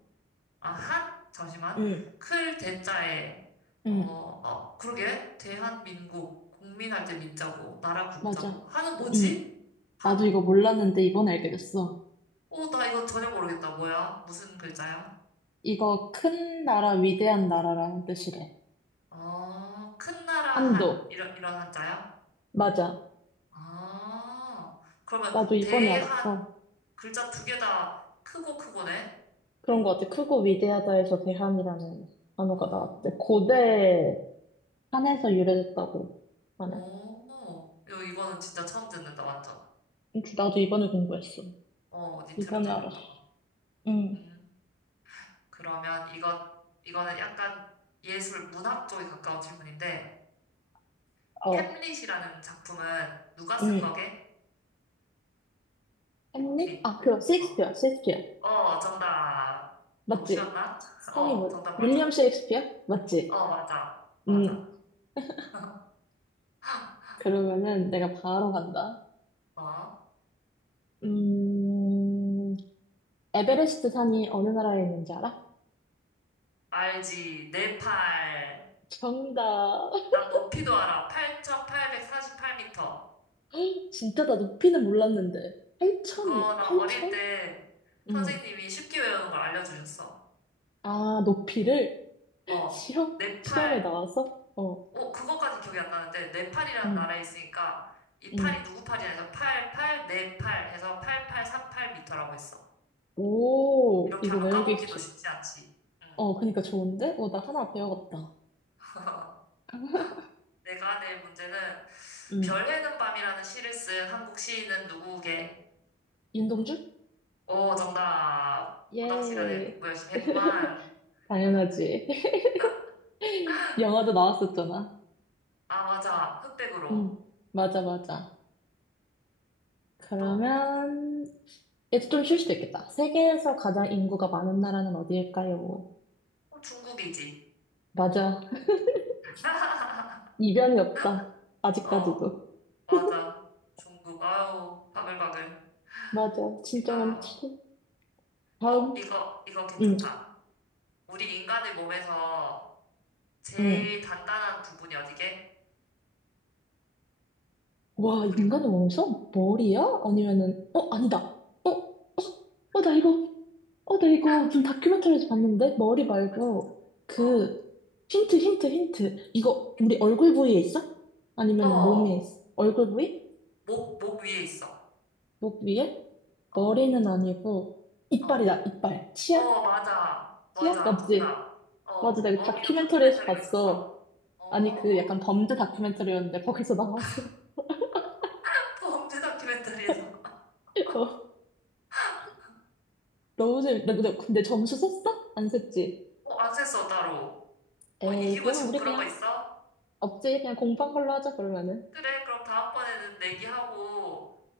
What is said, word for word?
아, 한 잠시만. 응, 클 대자에 응, 어, 어 그러게 대한민국 국민 할 때 민자고 나라 맞아. 국자고 한은 응. 뭐지? 나도 한. 이거 몰랐는데 이번에 알게 됐어. 어, 나 이거 전혀 모르겠다. 뭐야? 무슨 글자야? 이거 큰 나라, 위대한 나라라는 뜻이래. 어, 큰 나라 한 한도. 이런 이런 한자야? 맞아. 아, 그러면 나도 이번에 대한 알았어. 글자 두 개 다 크고 크고네. 그런 거 같아. 크고 위대하다에서 대한이라는 단어가 나왔대. 고대 한에서 유래됐다고 하네. 오, 이거 이거는 진짜 처음 듣는다 완전. 혹시 나도 이번에 공부했어. 어, 어디 이번에 들은 알았어. 거. 응. 음, 그러면 이거 이거는 약간 예술 문학 쪽에 가까운 질문인데 어. 햄릿이라는 작품은 누가 쓴 응. 거게? 햄릿? 혹시? 아, 그 셰익스피어, 셰익스피어. 어, 정답. 너무 맞지? 쉬웠나? 성이 어, 뭐, 정답 윌리엄 맞아. 셰익스피어? 맞지? 어, 맞아. 응. 맞아. 그러면은 내가 바로 간다. 어? 음, 에베레스트 산이 어느 나라에 있는지 알아? 알지. 네팔. 정답. 나 높이도 알아. 팔천팔백사십팔 미터. 진짜 나 높이는 몰랐는데. 팔천이, 그거 나 어릴 팔천? 때 응. 선생님이 쉽게 외우는 걸 알려주셨어. 아, 높이를? 어. 시험? 시험에 네팔. 나와서? 어. 어, 그거까지 기억이 안 나는데 네팔이라는 응, 나라에 있으니까 이 팔이 응. 누구 팔이 아니라 팔, 팔, 네 팔 해서 팔팔사팔 미터라고 했어. 오, 이렇게 이거 하면 외우기, 까먹기도 좋- 쉽지 않지. 응. 어, 그니까 좋은데? 어, 나 하나 배워갔다. 내가 낼 문제는 응. 별 해는 밤이라는 시를 쓴 한국 시인은 누구게? 윤동주? 오, 정답. 고등 시간에 예. 공부 열심히 했구만. 당연하지. 영화도 나왔었잖아. 아, 맞아. 응, 흑백으로. 맞아, 맞아. 또? 그러면, 이제 좀 쉴 수도 있겠다. 세계에서 가장 인구가 많은 나라는 어디일까요? 어, 중국이지. 맞아. 이변이 없다. 어, 아직까지도. 맞아. 중국. 아유, 바글바글. 맞아. 진짜 이거, 많지. 어, 다음. 이거, 이거 응, 괜찮다. 우리 인간의 몸에서 응. 제일 단단한 부분이 어디게? 와, 우리 인간의 몸. 원성? 머리야? 아니면은, 어, 아니다. 어, 어, 어, 나 이거, 어, 나 이거 무슨 다큐멘터리에서 봤는데? 머리 어디? 말고, 어, 그, 힌트, 힌트, 힌트. 이거 우리 얼굴 부위에 있어? 아니면 몸에 어, 있어? 얼굴 부위? 목, 목 위에 있어. 목 위에? 어, 머리는 아니고, 어, 이빨이다, 이빨. 치아? 어, 맞아. 치아? 맞아. 맞지? 정답. 맞아, 어, 내가 어, 이거 다큐멘터리에서 다큐멘터리가 봤어. 있었어? 아니, 그 약간 어, 범죄 다큐멘터리였는데, 거기서 나왔어. 범죄 다큐멘터리에서. 어, 너무 재밌, 나 근데, 근데 점수 셌어? 안 셌지? 어, 안 셌어, 따로. 뭐, 에이, 이기고 그러면 지고 우리 그런 거 그냥, 있어? 없지? 그냥 공부한 걸로 하자, 그러면은. 그래, 그럼 다음번에는 내기하고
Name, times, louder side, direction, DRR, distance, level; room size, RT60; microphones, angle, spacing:
voice 1, 0.6-1.8 2.2-3.3 3.9-6.2 6.6-9.3 10.0-10.2 12.5-15.1 19.1-22.0 23.5-24.7 25.1-25.3 25.6-26.2 27.0-27.9 28.3-29.0 32.5-33.1 33.6-33.7 36.7-39.5 41.9-42.8 44.1-44.4 45.1-46.3 46.9-47.6 48.0-50.0 51.5-53.1 53.4-54.1 56.6-56.7 58.4-59.6 60.1-61.9 63.3-63.9 64.3-64.5 65.5-65.7 66.6-67.2 69.6-69.9 76.7-78.6 80.1-82.9 86.2-87.5 88.1-90.1 92.5-92.8 93.2-93.8 94.9-97.8 98.2-102.5 104.2-105.5 106.0-106.2 107.7-107.9 108.8-109.2 109.9-110.1 110.6-115.5 117.5-118.6 119.1-120.8 121.4-121.6 122.6-122.7 123.5-123.8 125.7-127.0 130.2-130.3 136.6-137.3 139.4-140.2 140.9-141.1 141.8-142.1 142.9-143.3 143.9-145.5 145.9-146.2 146.9-147.3 148.6-150.2 151.1-152.6 153.4-155.3 164.3-164.4 167.2-167.3 171.6-172.0 173.7-174.6 176.5-176.7 178.2-178.3 179.3-180.2 180.5-181.4 181.9-182.7 183.3-183.4 183.7-183.8 184.4-185.0 187.0-187.2 187.9-188.1 188.4-190.1 190.9-191.0 191.9-192.1 192.4-192.5 196.2-197.3 198.0-199.4 201.9-204.2, left 2 dB, 60° left, 3 dB, 4.7 m, -32 dB
voice 2, 8.2-8.6 9.1-9.3 10.0-12.0 15.6-18.5 20.6-21.0 22.5-23.0 25.3-26.4 29.7-32.1 32.4-34.2 34.9-36.1 36.6-36.8 40.1-41.5 42.4-43.1 43.9-44.2 51.4-51.7 53.6-53.8 56.3-58.2 60.1-60.4 61.2-61.5 61.8-63.3 64.3-64.6 65.2-65.5 67.2-69.0 71.0-72.6 73.3-75.3 79.0-80.2 83.5-85.5 85.8-87.2 88.1-88.4 90.8-91.9 92.5-93.1 93.6-94.3 94.6-94.8 96.8-97.0 98.3-98.5 103.2-104.8 106.2-108.3 109.7-110.3 112.3-112.5 116.3-116.8 118.9-119.7 120.1-120.5 121.3-122.7 123.2-124.9 126.9-127.1 127.5-128.3 130.0-131.6 131.9-135.8 137.9-139.1 140.4-141.2 141.6-142.3 142.9-143.0 146.1-147.5 148.6-148.9 149.8-150.0 153.6-153.9 158.0-161.3 161.6-161.8 162.2-162.3 162.7-163.3 163.9-166.6 167.1-167.5 168.1-170.8 171.4-172.2 172.6-173.1 175.4-175.9 176.6-177.6 178.1-179.4 180.6-181.2 182.0-183.8 184.5-187.3 187.7-187.9 190.8-191.2 193.4-195.9 198.0-199.0 200.0-201.8, left 1 dB, 25° left, 6 dB, 0.7 m, -26 dB
11.5 x 11.5 x 6.9 m, 0.71 s
head